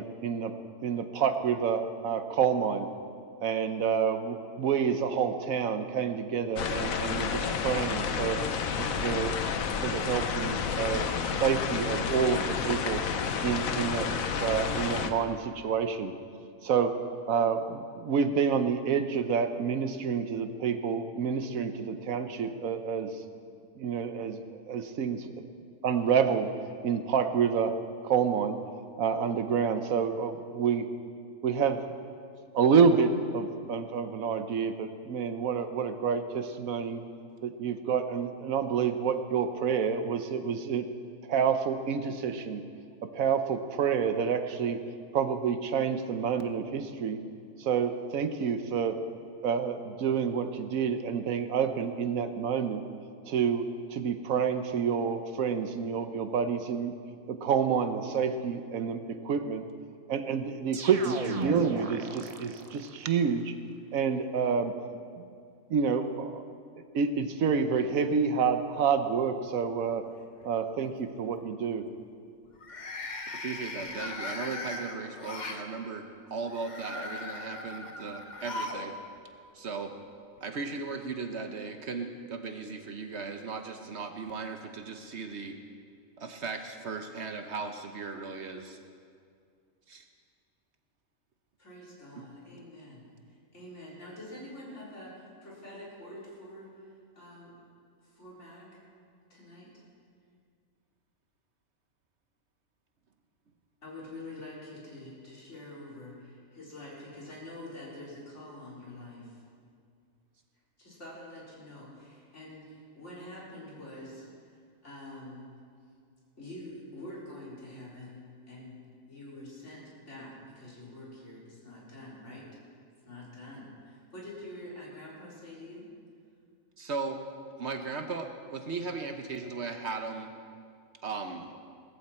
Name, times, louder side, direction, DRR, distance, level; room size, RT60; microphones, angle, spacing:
voice 1, 0.0-2.9 3.4-8.5 8.8-13.0 13.4-14.1 14.4-16.1 16.6-16.9 17.3-23.2 23.8-24.4 24.7-25.3 25.8-26.5 26.8-27.8 28.0-28.6 29.0-30.9 31.4-31.8 32.5-37.0 37.4-40.9 41.3-42.6 43.0-44.8 45.1-47.2 47.6-49.0 49.4-52.8 53.3-56.9 57.3-59.6 60.1-63.5 63.9-64.7 65.2-65.3 65.7-66.4 66.9-70.0 70.4-71.9, right 6 dB, 80° right, 9 dB, 1.3 m, -28 dB
sound 1, 6.6-15.1, left 6 dB, 80° left, 1.2 m, -30 dB
sound 2, 60.7-63.0, right 3 dB, 40° right, 0.6 m, -36 dB
sound 3, 69.0-69.7 70.1-70.4 72.5-75.6 76.5-78.9 79.2-79.3 80.4-80.5, left 2 dB, 35° left, 1.1 m, -39 dB
voice 2, 73.3-78.9 79.5-79.9 80.4-85.6 86.2-88.8 89.9-90.0 92.2-92.3 126.8-127.2 127.6-130.3 131.0-131.5, right 4 dB, 55° right, 6 dB, 1.1 m, -37 dB
voice 3, 91.6-97.5 98.0-98.8 99.3-99.8 103.8-109.4 110.8-115.4 116.3-118.2 118.5-118.8 119.1-122.5 123.1-125.8, left 1 dB, 60° left, -6 dB, 4.4 m, -46 dB
19.0 x 14.0 x 4.3 m, 2.3 s
omnidirectional pair, 1.4 m